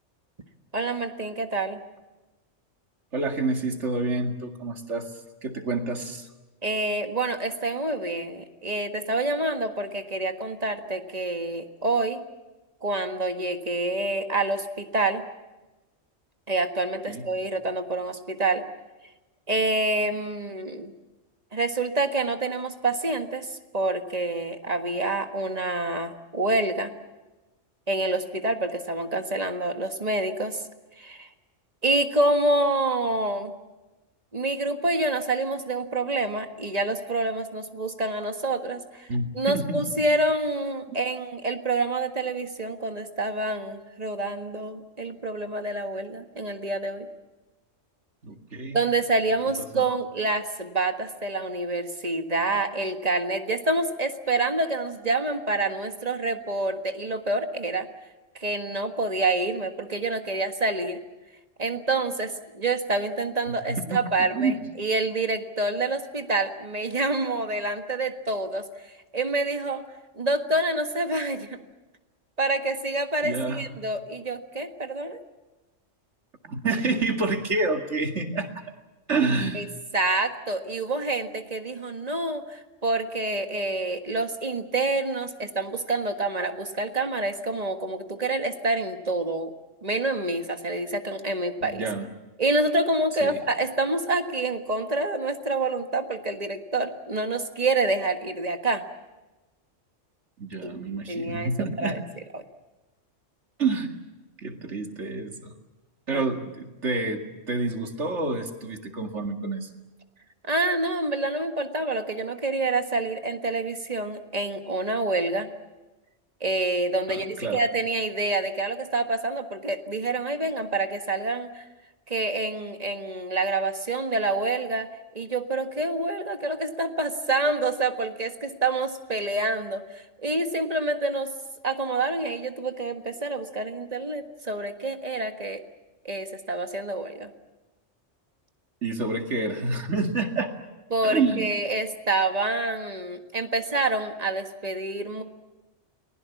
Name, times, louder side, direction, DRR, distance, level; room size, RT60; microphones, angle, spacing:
voice 1, 0.7-1.8 6.6-12.2 12.8-15.2 16.5-18.6 19.5-20.9 21.5-26.9 27.9-30.6 31.0-31.3 31.8-33.5 34.3-39.1 39.4-47.1 48.7-57.9 58.4-61.0 61.6-69.8 70.2-71.6 72.4-75.2 79.5-79.7 79.9-89.5 89.8-91.9 92.4-98.8 100.6-101.5 101.8-102.0 102.3-102.4 106.1-106.3 110.4-115.5 116.4-121.7 122.1-124.9 125.1-131.3 131.6-135.6 136.1-137.3 140.9-145.2, right 2 dB, 35° right, 6 dB, 1.7 m, -27 dB
voice 2, 3.1-6.3 17.1-17.3 39.1-40.1 48.2-48.8 49.7-49.8 63.5-64.0 64.3-64.6 73.2-73.7 76.4-78.6 79.1-79.6 91.6-92.1 93.2-93.4 100.4-102.0 103.6-103.9 104.4-105.5 106.1-109.7 117.1-117.6 138.8-140.5 141.0-141.5, right 3 dB, 70° right, 4 dB, 2.5 m, -28 dB
29.5 x 20.5 x 7.2 m, 1.1 s
omnidirectional pair, 1.2 m